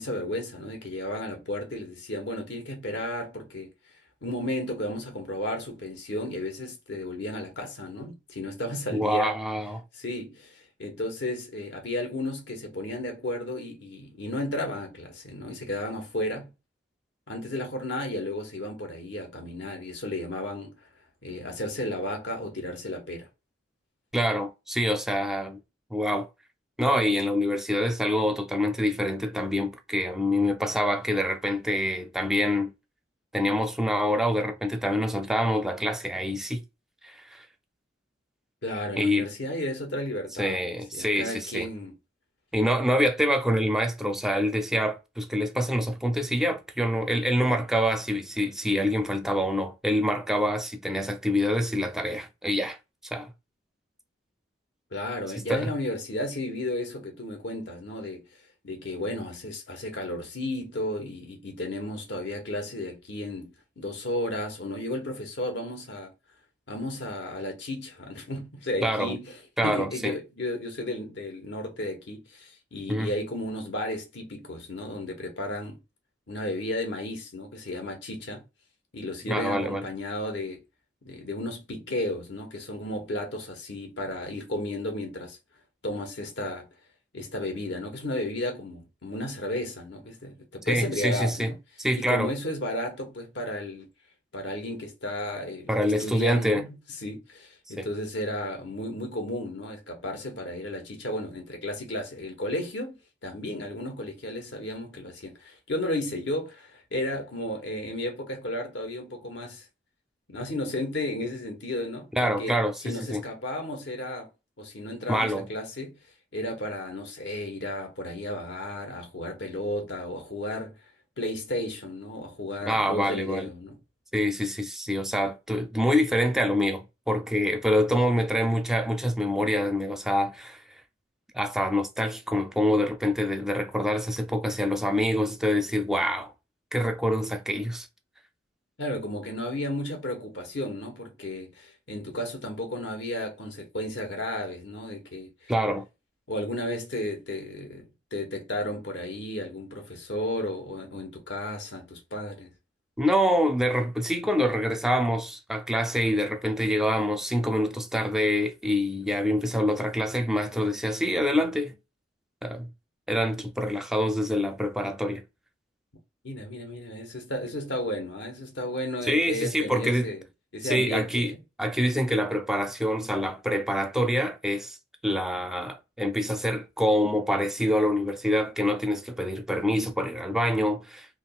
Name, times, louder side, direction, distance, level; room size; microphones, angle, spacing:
voice 1, 0.0-3.7 4.2-9.4 10.0-16.5 17.3-20.8 21.2-23.2 38.6-40.6 40.9-41.9 54.9-58.2 58.6-66.1 66.7-75.8 76.3-78.4 78.9-80.6 81.0-85.4 85.8-86.7 87.1-91.6 92.0-93.9 94.3-95.7 96.0-109.6 110.3-112.6 112.8-114.3 114.6-116.0 116.3-120.7 121.2-123.8 138.8-145.5 146.3-152.5 166.2-170.2 170.5-171.4, left 1 dB, 70° left, 1.2 m, -33 dB
voice 2, 8.9-9.8 24.1-25.6 25.9-26.3 26.8-32.7 33.3-36.6 37.0-37.4 39.0-39.3 40.4-41.7 42.5-52.8 53.1-53.3 55.5-55.7 68.8-69.2 69.6-70.2 72.9-73.1 79.3-79.8 90.7-91.5 91.8-92.3 95.7-96.6 97.8-97.9 112.2-113.2 115.1-115.5 122.7-123.5 124.1-130.6 131.3-136.3 136.7-137.9 145.5-145.8 153.0-161.7 162.4-162.7 163.1-165.2 169.1-170.1 170.6-171.3 171.6-174.8 175.0-181.2, equal, 5° right, 0.4 m, -26 dB
3.6 x 2.7 x 2.3 m
head